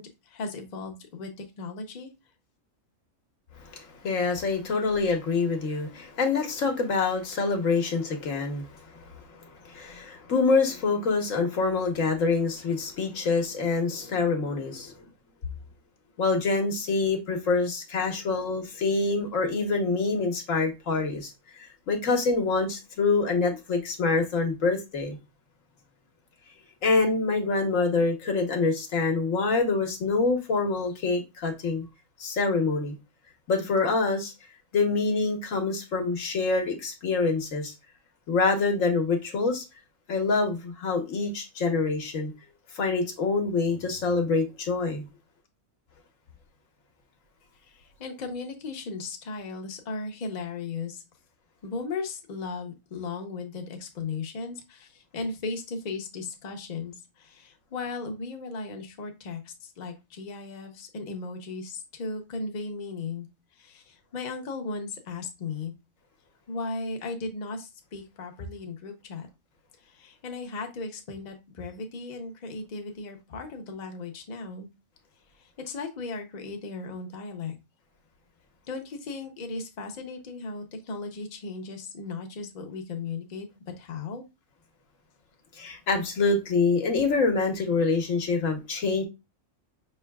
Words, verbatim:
has evolved with technology? Yes, I totally agree with you. And let's talk about celebrations again. Boomers focus on formal gatherings with speeches and ceremonies, while Gen Z prefers casual, theme, or even meme inspired parties. My cousin once threw a Netflix marathon birthday, and my grandmother couldn't understand why there was no formal cake cutting ceremony. But for us, the meaning comes from shared experiences rather than rituals. I love how each generation find its own way to celebrate joy. And communication styles are hilarious. Boomers love long winded explanations and face to face discussions, while we rely on short texts like GIFs and emojis to convey meaning. My uncle once asked me why I did not speak properly in group chat, and I had to explain that brevity and creativity are part of the language now. It's like we are creating our own dialect. Don't you think it is fascinating how technology changes not just what we communicate, but how? Absolutely, and even romantic relationships have changed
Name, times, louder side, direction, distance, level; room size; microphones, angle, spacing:
voice 1, 0.0-2.1 47.6-51.0 51.6-63.3 63.5-65.7 66.5-69.3 69.8-74.7 75.4-77.5 78.7-83.5 83.8-84.2, left 3 dB, 40° left, 0.7 m, -36 dB
voice 2, 3.6-9.1 9.6-15.0 16.2-21.3 21.6-25.2 26.8-31.8 32.2-33.0 33.5-34.3 34.7-37.7 38.3-39.6 40.1-42.3 42.7-45.1 85.6-89.0, left 4 dB, 75° left, 1.3 m, -26 dB
5.5 x 3.4 x 2.2 m
omnidirectional pair, 1.4 m